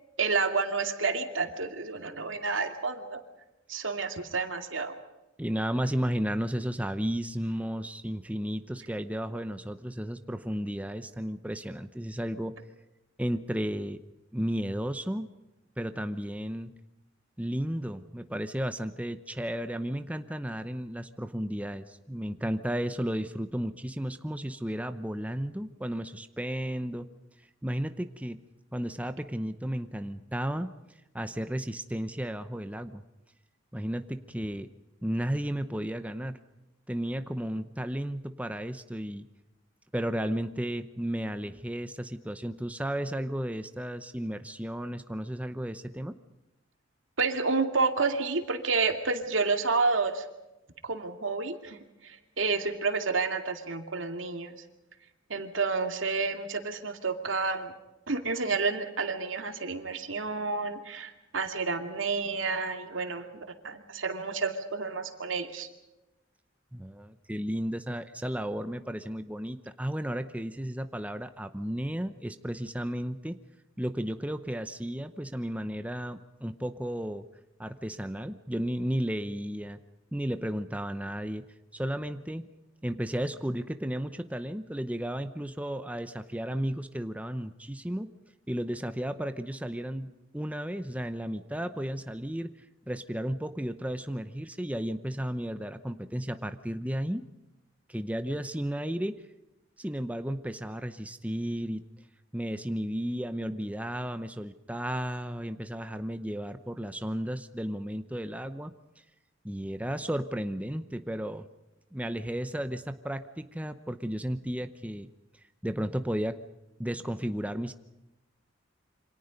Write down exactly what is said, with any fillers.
el agua no es clarita, entonces uno no ve nada del fondo. Eso me asusta demasiado. Y nada más imaginarnos esos abismos infinitos que hay debajo de nosotros, esas profundidades tan impresionantes, es algo entre miedoso, pero también lindo. Me parece bastante chévere. A mí me encanta nadar en las profundidades, me encanta eso, lo disfruto muchísimo. Es como si estuviera volando cuando me suspendo. Imagínate que cuando estaba pequeñito me encantaba hacer resistencia debajo del agua. Imagínate que nadie me podía ganar. Tenía como un talento para esto, y, pero realmente me alejé de esta situación. ¿Tú sabes algo de estas inmersiones? ¿Conoces algo de este tema? Pues un poco sí, porque pues yo los sábados como hobby eh, soy profesora de natación con los niños. Entonces muchas veces nos toca enseñarles a los niños a hacer inmersión, a hacer apnea y bueno, a hacer muchas cosas más con ellos. Ah, qué linda esa, esa labor, me parece muy bonita. Ah, bueno, ahora que dices esa palabra apnea, es precisamente lo que yo creo que hacía, pues a mi manera un poco artesanal. Yo ni, ni leía, ni le preguntaba a nadie, solamente empecé a descubrir que tenía mucho talento. Le llegaba incluso a desafiar amigos que duraban muchísimo, y los desafiaba para que ellos salieran una vez, o sea, en la mitad podían salir, respirar un poco y otra vez sumergirse, y ahí empezaba mi verdadera competencia. A partir de ahí, que ya yo ya sin aire, sin embargo empezaba a resistir y me desinhibía, me olvidaba, me soltaba y empezaba a dejarme llevar por las ondas del momento del agua, y era sorprendente. Pero me alejé de esta, de esta práctica porque yo sentía que de pronto podía desconfigurar mis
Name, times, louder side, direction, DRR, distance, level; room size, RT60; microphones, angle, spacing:
voice 1, 0.2-3.2 3.7-4.9 47.2-50.2 50.8-51.8 52.0-54.5 55.3-57.7 58.1-65.7, right 4 dB, 80° right, 6 dB, 2.4 m, -30 dB
voice 2, 5.4-12.5 13.2-14.0 14.3-15.3 15.8-16.7 17.4-27.1 27.6-28.4 28.7-30.7 31.1-33.0 33.7-34.7 35.0-36.4 36.9-39.3 39.9-46.2 66.7-73.4 73.8-77.3 77.6-79.8 80.1-81.4 81.7-82.5 82.8-88.1 88.5-92.5 92.9-97.2 97.9-99.2 99.8-101.8 102.3-108.7 109.4-111.5 111.9-115.1 115.6-116.4 116.8-117.7, equal, 5° right, 9 dB, 0.8 m, -33 dB
28.0 x 25.5 x 5.2 m, 0.98 s
head